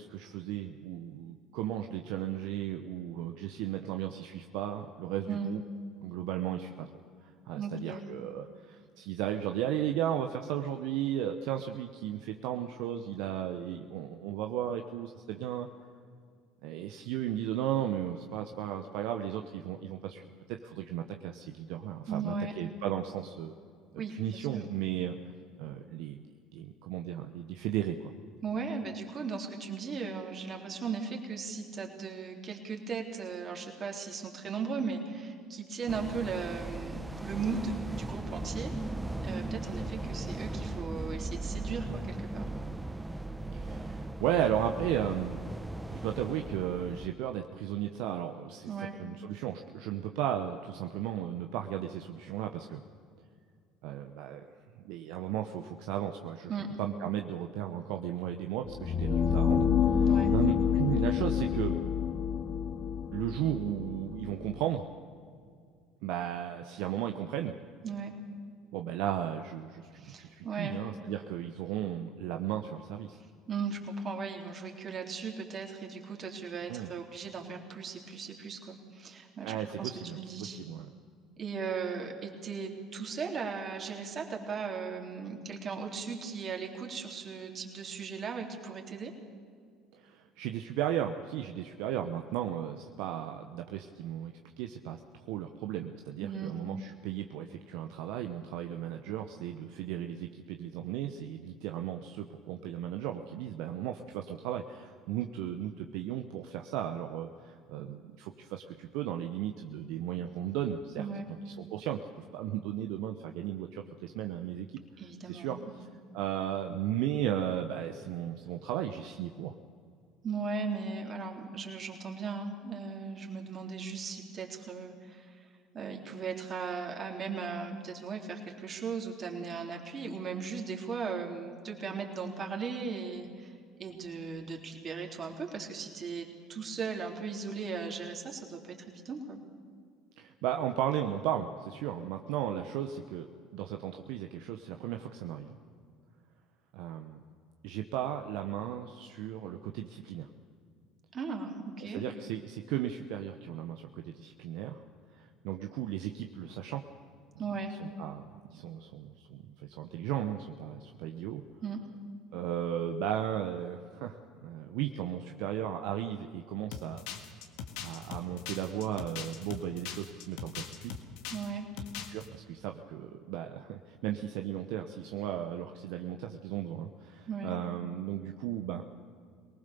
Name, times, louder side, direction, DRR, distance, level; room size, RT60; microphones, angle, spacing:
voice 1, 0.0-5.6 6.0-6.9 7.2-15.7 16.6-20.2 20.5-23.5 24.1-25.2 25.6-26.2 26.5-28.1 43.5-45.4 45.9-48.7 49.0-52.8 53.8-54.5 54.8-56.5 56.8-59.7 59.9-61.8 63.1-64.9 66.0-67.6 68.7-69.9 70.1-73.2 76.7-76.9 79.4-80.9 89.9-111.1 111.6-114.7 115.3-115.6 116.1-119.6 140.2-145.6 146.7-147.2 147.6-150.3 151.8-154.8 155.2-156.8 157.8-161.4 162.3-167.0 167.8-170.9 172.1-178.8, right 11 dB, 70° right, 5 dB, 0.9 m, -35 dB
voice 2, 7.5-8.1 22.1-22.5 24.0-24.6 28.4-38.7 39.2-42.5 48.7-49.0 56.5-56.7 60.1-60.3 67.8-68.1 69.9-70.8 73.5-79.5 79.8-80.6 81.4-89.1 96.2-96.6 111.0-111.3 115.0-115.6 120.2-125.3 125.7-133.5 133.8-139.4 151.1-152.0 157.4-157.7 161.6-161.8 171.3-171.7 177.3-177.6, right 5 dB, 40° right, 2 dB, 3.5 m, -37 dB
sound 1, 35.9-47.1, right 2 dB, 10° right, 1.0 m, -38 dB
sound 2, 58.7-64.6, left 8 dB, 45° left, 1.2 m, -28 dB
sound 3, 166.7-171.5 171.8-172.3, left 7 dB, 75° left, 1.7 m, -40 dB
23.0 x 19.0 x 6.9 m, 2.2 s
hypercardioid pair, 70°, 0 cm